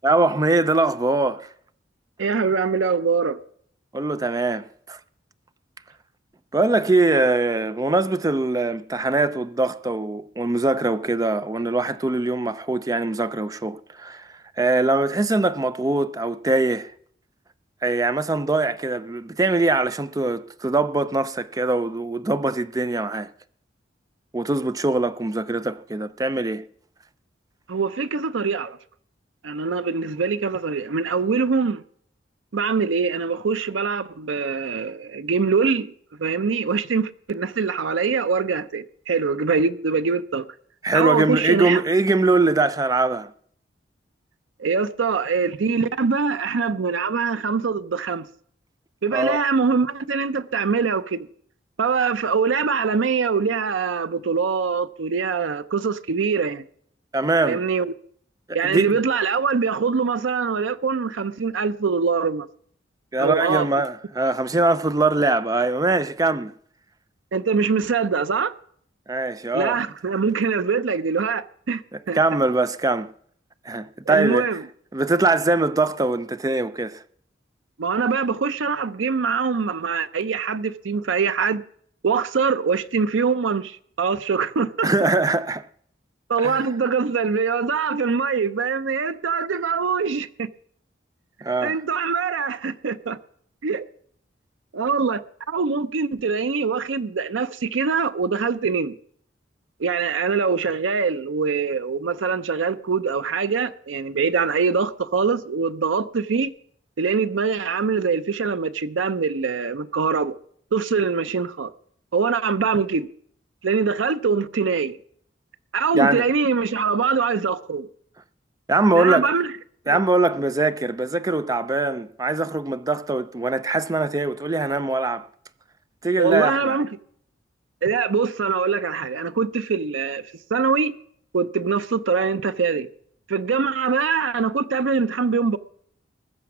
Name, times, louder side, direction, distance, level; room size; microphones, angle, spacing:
voice 1, 0.0-1.5 3.9-5.0 6.5-16.9 17.8-23.3 24.3-26.6 40.8-43.3 49.1-49.4 57.1-57.6 58.6-59.0 63.1-66.5 69.1-69.8 72.1-73.1 73.7-74.6 74.9-77.0 84.8-85.7 86.4-86.6 91.4-91.8 115.9-116.2 118.7-119.3 119.9-125.3 126.0-126.7, right 2 dB, 20° right, 0.4 m, -22 dB
voice 2, 2.2-3.4 27.7-28.8 29.4-31.8 32.5-35.9 36.2-40.5 40.9-41.8 44.6-48.3 49.0-51.3 51.8-56.6 57.5-57.9 58.5-62.5 63.2-63.7 67.3-68.5 69.5-71.8 72.1-72.2 74.1-74.6 77.8-81.6 82.0-84.9 86.3-90.5 91.6-93.2 93.6-93.8 94.7-98.9 99.8-106.5 107.0-110.3 110.7-111.7 112.1-113.1 113.6-115.0 115.7-117.9 118.9-119.5 126.2-126.9 127.8-130.2 130.5-130.9 131.3-132.9 133.3-135.6, right 5 dB, 90° right, 0.6 m, -23 dB
20.0 x 7.0 x 6.0 m
head